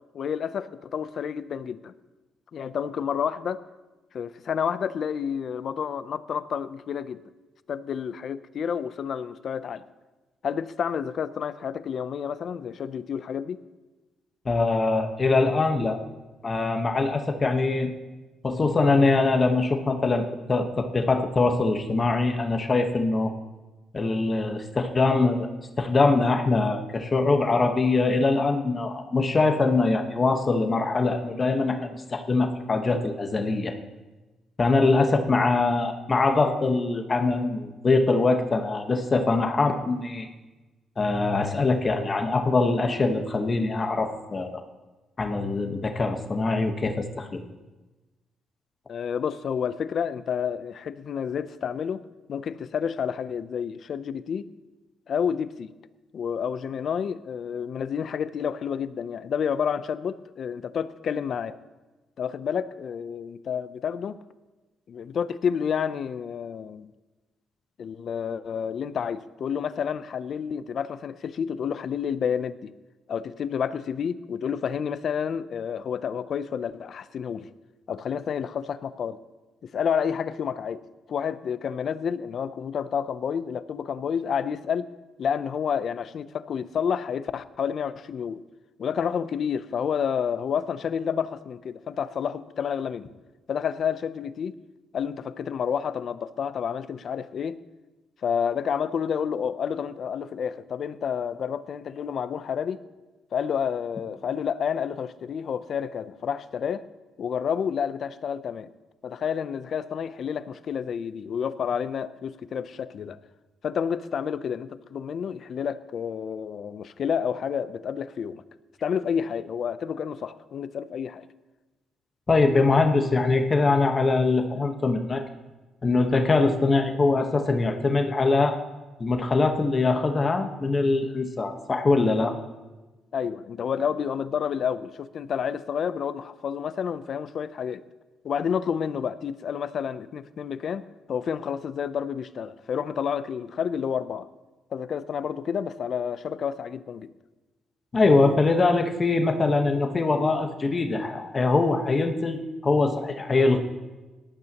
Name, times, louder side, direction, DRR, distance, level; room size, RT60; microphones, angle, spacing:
voice 1, 0.1-1.9 2.5-3.6 4.1-7.2 7.7-9.8 10.4-13.6 48.9-52.0 52.3-54.5 55.1-55.7 56.1-61.6 62.2-64.2 64.9-66.9 67.8-72.7 73.1-77.5 77.9-79.2 79.6-80.8 81.1-84.9 85.2-88.4 88.8-93.1 93.5-94.5 94.9-97.6 98.2-102.8 103.3-106.9 107.2-108.7 109.0-113.2 113.6-118.4 118.8-121.3 133.1-137.8 138.2-144.3 144.7-147.1, left 7 dB, 60° left, 14 dB, 0.6 m, -29 dB
voice 2, 14.4-16.0 16.4-17.9 18.4-23.3 23.9-25.5 25.8-33.7 34.6-40.3 41.0-44.6 45.2-47.4 122.3-125.2 125.8-128.6 129.0-132.3 147.9-153.6, left 3 dB, 30° left, 4 dB, 1.2 m, -23 dB
18.5 x 12.5 x 3.0 m, 1.1 s
cardioid pair, 90°, 0 cm